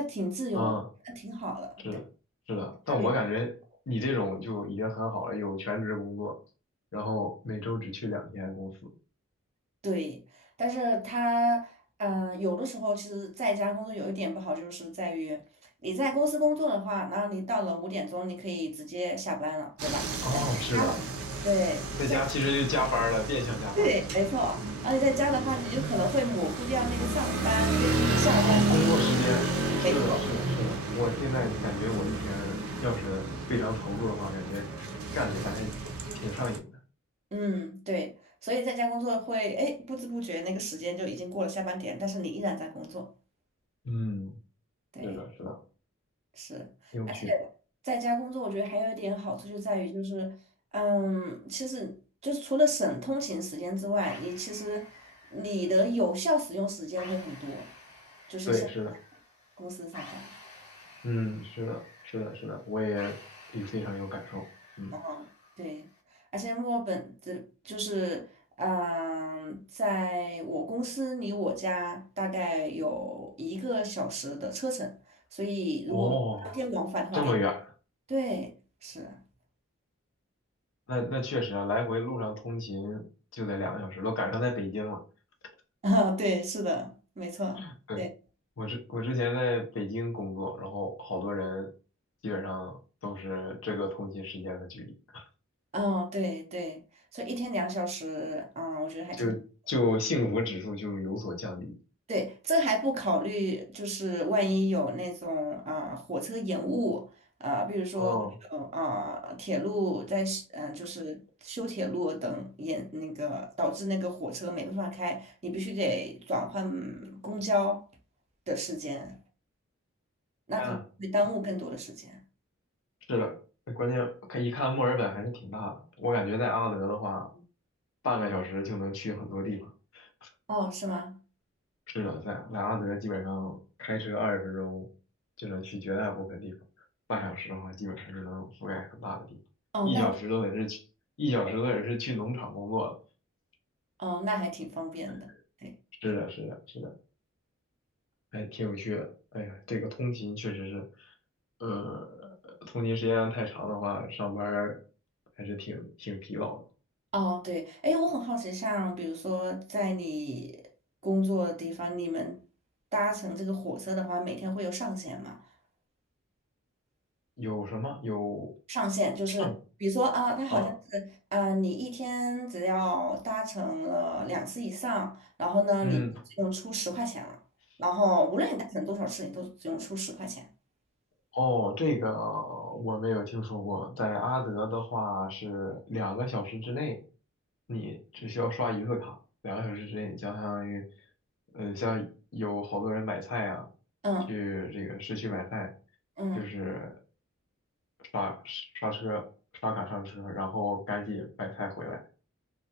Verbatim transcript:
挺自由，嗯，那挺好的。是的，是的。但我感觉你这种就已经很好了，有全职工作，然后每周只去两天公司。对，但是他，嗯、有的时候其实在家工作有一点不好，就是在于你在公司工作的话，然后你到了五点钟，你可以直接下班了，对吧？但是哦，是的，他，对，在家其实就加班儿了，变相加班儿。对，没错。而且在家的话，你就可能会模糊掉那个上班跟下班的，工作时间，是的，是没错。的，是的。我现在感觉我一天要是非常投入的话，感觉干起来还挺上瘾的。嗯，对，所以在家工作会，哎，不知不觉那个时间就已经过了下班点，但是你依然在工作。嗯，是的，对。是的，是，而且挺有趣。在家工作，我觉得还有一点好处就在于，就是，嗯，其实就是除了省通勤时间之外，你其实你的有效使用时间会很多，就是对，像是的。公司上班。嗯，是的，是的，是的，我也也非常有感受。嗯，嗯，对，而且墨尔本的，就是，嗯，在我公司离我家大概有一个小时的车程，所以如果你当哦，天往返的话，你这么远，对，是。那那确实啊，来回路上通勤就得两个小时，都赶上在北京了。啊，对，是的，没错，对，对，我之我之前在北京工作，然后好多人基本上都是这个通勤时间的距离，嗯，对对，所以一天两小时，啊，我觉得还就挺，就幸福指数就有所降低。对，这还不考虑，就是万一有那种啊、火车延误，啊、比如说哦，呃啊、铁路在嗯、呃就是修铁路等延那个导致那个火车没办法开，你必须得转换公交的时间，那可能会耽误更多的时间。是的，关键看一看墨尔本还是挺大的，我感觉在阿德的话，半个小时就能去很多地方。哦，是吗？是的，在在阿德基本上开车二十分钟就能去绝大部分地方，半小时的话基本上就能覆盖很大的地方，哦，那一小时都得是去一小时都得是去农场工作的。哦，那还挺方便的。对。是的，是的，是的，还挺有趣的。哎呀，这个通勤确实是，呃，通勤时间太长的话，上班儿还是挺挺疲劳的。哦，对，哎，我很好奇，像比如说在你工作的地方，你们搭乘这个火车的话，每天会有上限吗？有什么？有上限就是上比如说啊，它好像啊，是啊，你一天只要搭乘了两次以上，然后呢，你就嗯，只用出十块钱了，然后无论你搭乘多少次，你都只用出十块钱。哦，这个我没有听说过。在阿德的话是两个小时之内，你只需要刷一次卡，两个小时之内，相当于，呃，像有好多人买菜啊，嗯去这个市区买菜，就嗯是刷刷车，刷卡上车，然后赶紧买菜回来。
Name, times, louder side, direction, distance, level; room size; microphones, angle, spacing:
voice 1, 0.0-0.7 1.1-1.9 3.0-3.1 9.8-10.2 10.6-11.7 12.0-15.4 15.8-20.9 21.4-22.2 23.8-28.6 29.8-30.2 37.3-38.1 38.4-43.1 44.9-45.2 46.4-47.5 47.8-50.3 50.7-51.9 52.2-54.9 55.3-57.7 58.3-58.6 59.6-60.3 64.9-65.3 65.6-65.9 66.3-68.3 68.6-74.9 75.3-76.1 76.5-77.3 78.1-78.5 78.8-79.2 85.8-87.6 88.0-88.1 95.7-96.8 97.1-99.4 102.1-107.0 107.4-108.2 108.5-117.8 118.5-119.2 120.5-122.2 130.5-131.1 139.7-140.2 144.0-145.3 145.6-145.7 157.1-160.6 161.0-162.4 162.9-165.4 168.7-169.5 169.8-171.0 171.3-176.0 176.4-177.4 177.8-180.5 194.0-194.3 196.2-196.5, equal, 30° right, 0.4 m, -31 dB
voice 2, 0.5-0.9 1.8-2.1 2.5-3.5 3.9-6.4 6.9-8.9 20.2-21.0 22.0-23.9 28.4-29.5 29.9-34.7 35.1-35.7 36.2-36.7 43.8-44.4 45.0-45.6 46.9-47.3 58.5-58.9 61.0-63.2 63.5-64.5 64.8-65.0 75.9-76.6 77.1-77.6 80.9-83.1 83.3-85.0 87.6-88.0 88.6-91.7 92.2-92.8 93.0-95.2 99.2-99.4 99.7-101.7 107.9-108.3 120.5-120.8 123.1-123.4 123.7-127.4 128.0-129.7 129.9-130.3 131.9-134.9 135.4-136.6 137.1-139.4 139.8-140.8 141.2-143.0 146.0-147.0 148.3-151.1 151.6-152.3 152.7-154.8 155.4-156.6 167.4-168.5 169.4-169.5 170.5-170.7 175.8-176.1 181.3-187.0 187.7-189.2 189.4-190.9 191.5-193.7 194.3-195.7 196.3-196.9 198.1-199.3 199.6-202.0, left 2 dB, 65° left, 0.6 m, -32 dB
sound 1, 19.8-36.6, right 2 dB, 85° right, 0.4 m, -31 dB
sound 2, 54.0-66.0, left 2 dB, 85° left, 0.9 m, -51 dB
2.2 x 2.2 x 2.7 m
head